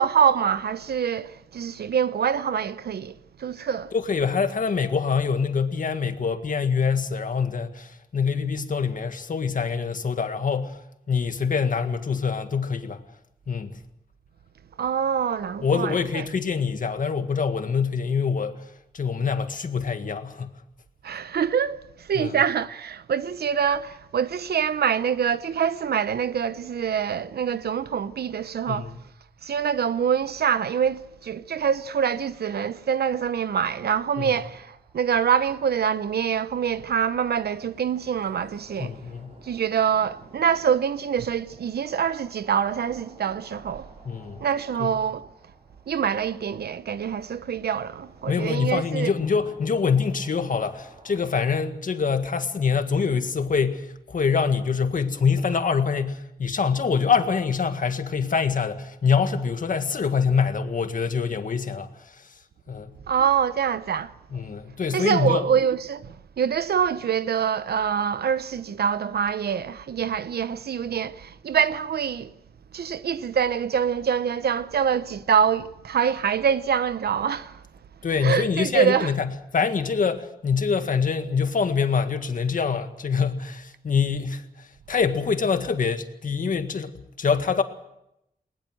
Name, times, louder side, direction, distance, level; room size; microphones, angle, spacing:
voice 1, 0.0-3.9 14.8-16.3 21.0-28.9 29.4-39.0 39.4-43.9 44.4-45.3 45.9-49.1 63.1-64.1 64.9-72.3 72.7-77.6 78.2-79.1, right 7 dB, 85° right, 0.9 m, -25 dB
voice 2, 3.9-10.8 11.1-13.0 13.5-13.8 15.6-18.6 18.9-20.5 22.1-22.3 28.7-28.9 34.2-34.3 38.8-39.3 44.0-44.4 44.8-44.9 48.3-61.9 62.7-62.9 64.3-65.4 78.0-84.4 84.9-87.6, left 5 dB, 55° left, 1.7 m, -25 dB
sound 1, 34.4-51.6, right 2 dB, 45° right, 5.6 m, -54 dB
20.0 x 20.0 x 7.8 m
wide cardioid pair, 115°, 16 cm